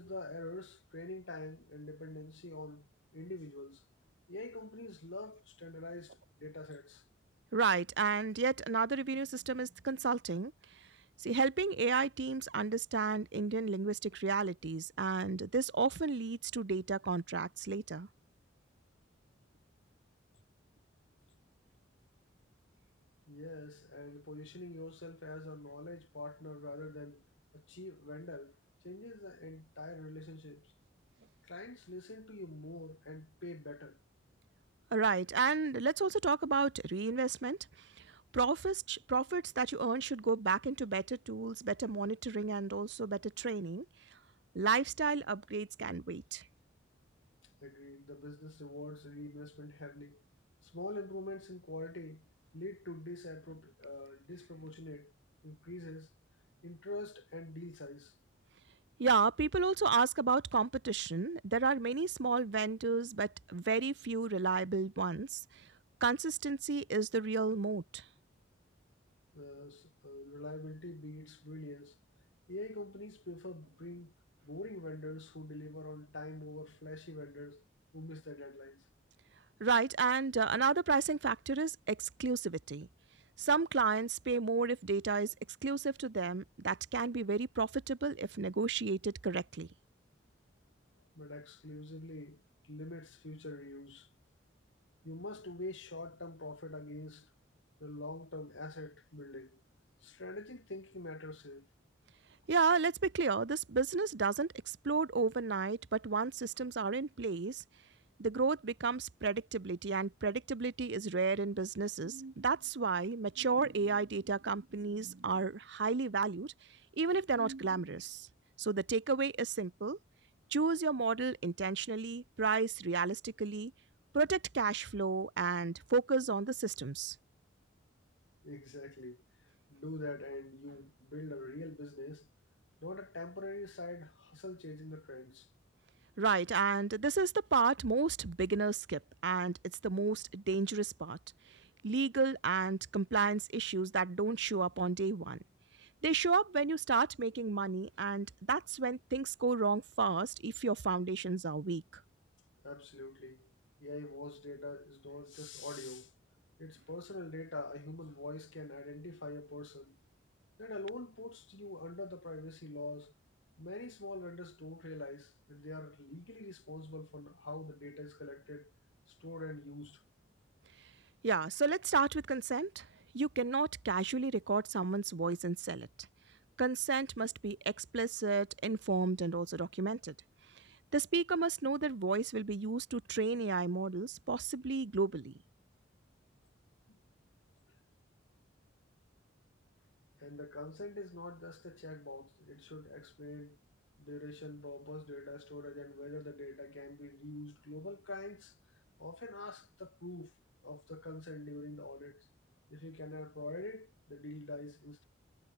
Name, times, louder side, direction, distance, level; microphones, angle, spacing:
voice 1, 0.0-2.9 3.1-3.8 4.3-7.0 23.3-27.2 27.5-28.6 28.8-30.7 31.4-34.0 47.6-50.2 50.6-52.3 52.5-55.1 55.4-56.1 56.6-58.1 69.3-72.0 72.5-74.1 74.4-77.6 77.9-78.8 91.1-94.1 95.0-97.3 97.8-99.6 100.0-101.7 128.4-129.2 129.7-132.3 132.8-135.5 152.6-153.5 153.8-156.1 156.6-160.0 160.6-163.1 163.6-168.7 169.1-170.0 190.2-193.6 194.0-198.5 199.0-200.3 200.6-202.3 202.7-205.1, left 2 dB, 90° left, 4.4 m, -45 dB
voice 2, 7.5-10.5 11.2-18.1 34.9-37.6 38.3-43.9 44.5-46.4 59.0-65.4 66.0-68.0 79.6-82.9 83.4-85.3 85.6-89.7 102.5-104.5 104.8-107.6 108.2-116.5 117.0-118.3 118.6-120.0 120.5-123.7 124.1-127.2 136.2-139.6 139.8-141.2 141.8-145.4 146.0-151.8 171.2-172.9 173.1-175.9 176.6-180.1 180.9-185.3, right 4 dB, 65° right, 0.7 m, -32 dB
head